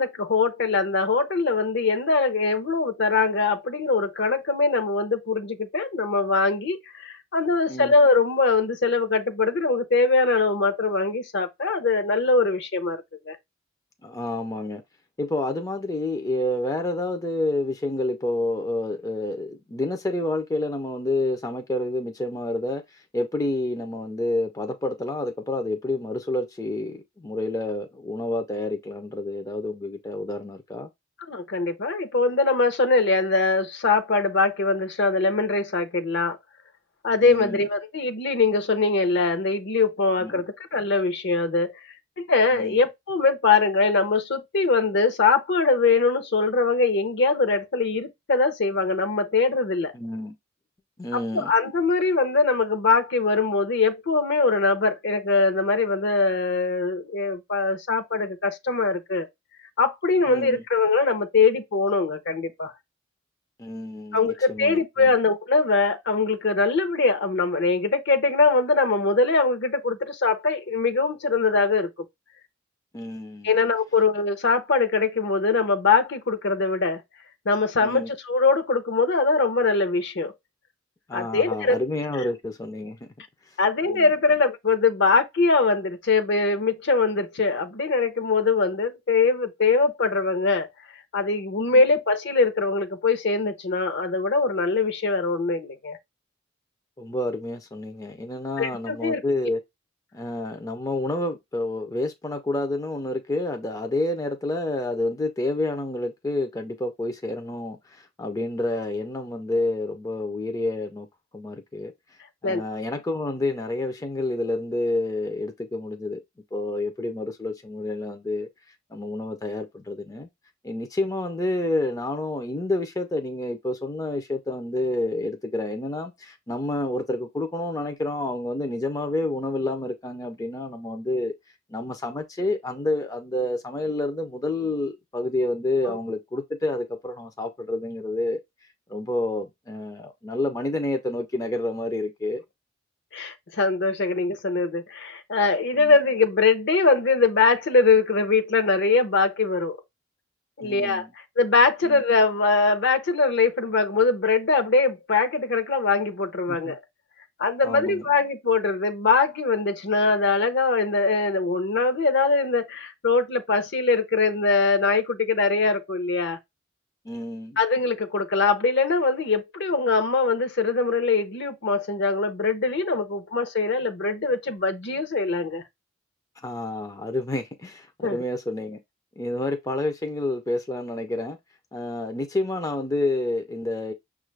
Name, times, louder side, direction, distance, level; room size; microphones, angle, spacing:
voice 1, 0.0-13.4 31.3-36.4 37.0-41.7 42.2-49.9 51.1-59.3 59.8-62.7 64.1-71.9 73.4-77.0 77.5-80.3 81.1-81.8 83.6-90.7 91.1-96.0 98.6-99.2 112.4-112.6 135.9-136.0 143.1-149.8 150.6-151.1 151.4-156.8 157.4-166.4 167.6-175.6 178.0-178.2, left 4 dB, 60° left, 0.7 m, -22 dB
voice 2, 14.0-14.8 15.2-30.9 37.2-37.6 40.2-40.4 42.5-42.8 49.9-50.4 51.0-51.5 60.3-60.6 63.6-65.1 72.9-73.5 77.8-78.1 81.1-83.1 83.9-84.0 91.7-91.8 97.0-99.6 100.1-111.1 111.3-111.9 112.4-116.2 116.5-118.5 118.9-120.3 120.6-131.3 131.7-138.4 138.9-142.4 145.8-145.9 150.6-151.1 151.8-152.0 156.5-156.8 157.6-158.0 167.1-167.6 176.4-178.8 179.2-181.4 181.7-183.9, left 2 dB, 15° left, 0.4 m, -29 dB
5.9 x 2.4 x 3.2 m
head